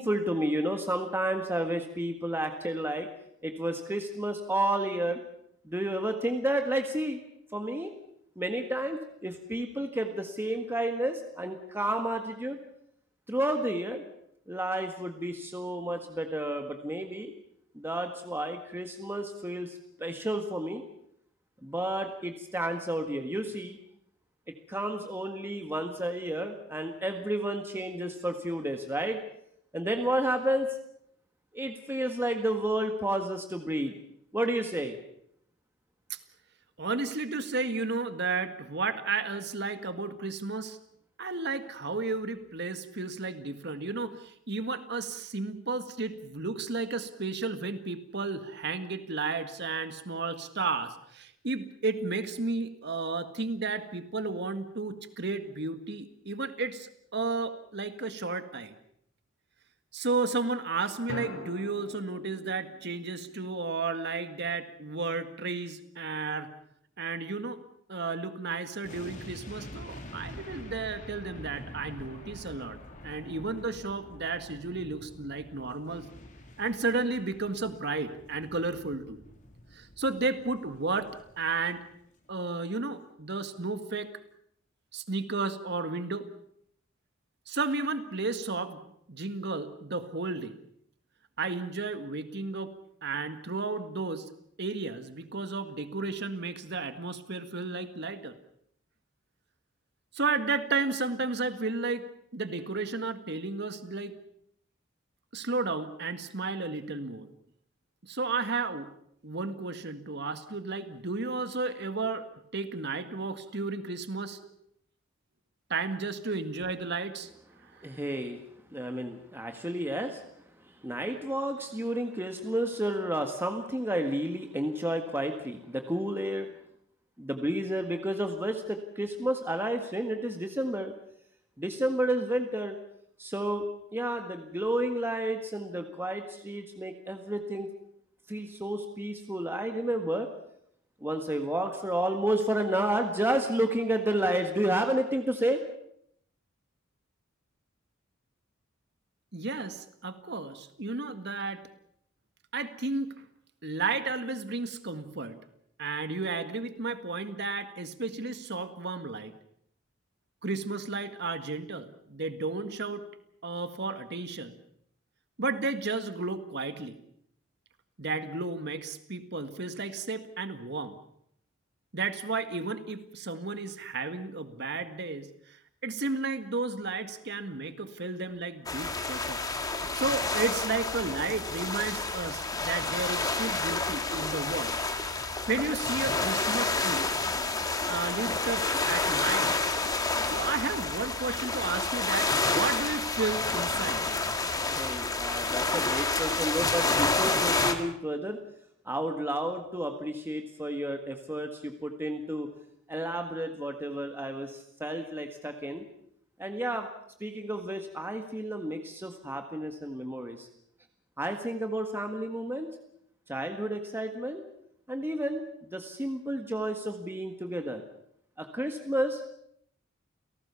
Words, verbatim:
Full to me. You know, sometimes I wish people acted like it was Christmas all year. Do you ever think that? Like, see, for me, many times, if people kept the same kindness and calm attitude throughout the year, life would be so much better. But maybe that's why Christmas feels special for me, but it stands out here. You see, it comes only once a year and everyone changes for few days, right? And then what happens? It feels like the world pauses to breathe. What do you say? Honestly, to say, you know, that what I else like about Christmas, I like how every place feels like different. You know, even a simple street looks like a special when people hang it lights and small stars. If it makes me uh, think that people want to create beauty, even it's uh, like a short time. So someone asked me like, do you also notice that changes too, or like that word trees and and you know uh, look nicer during Christmas? No, I didn't dare tell them that. I notice a lot, and even the shop that usually looks like normal, and suddenly becomes a bright and colorful too. So they put worth and uh, you know the snowflake sneakers or window. Some even play soft jingle the whole day. I enjoy waking up and throughout those areas because of decoration makes the atmosphere feel like lighter. So at that time sometimes I feel like the decoration are telling us like slow down and smile a little more. So I have one question to ask you like do you also ever take night walks during Christmas time just to enjoy the lights? Hey, I mean, actually, yes. Night walks during Christmas are uh, something I really enjoy quietly. The cool air, the breeze, air, because of which the Christmas arrives in, it is December. December is winter. So, yeah, the glowing lights and the quiet streets make everything feel so peaceful. I remember once I walked for almost for an hour just looking at the lights. Do you have anything to say? Yes, of course. You know that I think light always brings comfort. And you agree with my point that especially soft warm light. Christmas light are gentle. They don't shout uh, for attention, but they just glow quietly. That glow makes people feel like safe and warm. That's why even if someone is having a bad days, it seems like those lights can make a feel them like big better. So it's like a light reminds us that there is still beauty in the world. When you see a Christmas tree uh, lit up at night, so I have one question to ask you that what do you feel inside? Hey, uh, that's a great question, though. But before proceeding further, I would love to appreciate for your efforts you put into elaborate whatever I was felt like stuck in. And yeah, speaking of which, I feel a mix of happiness and memories. I think about family moments, childhood excitement, and even the simple joys of being together. A Christmas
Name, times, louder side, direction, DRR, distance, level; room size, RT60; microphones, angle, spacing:
voice 1, 0.0-3.1 3.4-5.2 5.6-7.2 7.5-7.9 8.4-12.6 13.3-14.0 14.5-17.3 17.7-20.8 21.6-23.8 24.7-29.2 29.7-30.7 31.5-33.9 34.3-35.0 117.8-118.4 118.7-120.2 120.8-126.5 127.2-130.9 131.6-132.7 133.2-133.6 133.9-137.7 138.3-140.3 141.0-145.6 194.7-198.4 198.9-202.5 202.9-205.8 206.4-206.9 207.2-210.5 211.2-212.7 213.3-214.4 214.9-217.8 218.4-219.2, right 1 dB, 10° right, 5 dB, 1.7 m, -31 dB
voice 2, 36.8-40.8 41.2-58.7 59.9-66.5 67.0-67.6 67.9-72.8 73.0-76.1 76.6-79.2 79.7-81.1 81.4-81.8 82.3-84.1 84.9-86.2 87.5-88.8 89.1-90.6 91.4-92.7 93.0-94.3 94.6-98.3 100.1-102.1 102.3-104.1 105.3-107.3 108.0-108.9 109.2-112.3 112.5-114.5 115.7-117.3 149.3-151.6 152.5-153.2 153.6-155.4 155.8-159.3 160.4-163.0 163.4-164.5 165.4-167.0 168.0-171.0 171.9-179.4 179.9-184.8 185.5-187.1 187.9-189.5 190.2-194.2, right 3 dB, 60° right, 10 dB, 1.8 m, -33 dB
sound 1, 61.1-65.4, left 2 dB, 85° left, 3.5 m, -45 dB
sound 2, 68.8-82.0 82.3-82.4, left 1 dB, 40° left, 3.3 m, -47 dB
sound 3, 178.7-197.7, left 3 dB, 20° left, 1.9 m, -29 dB
29.0 x 18.0 x 7.0 m, 0.70 s
head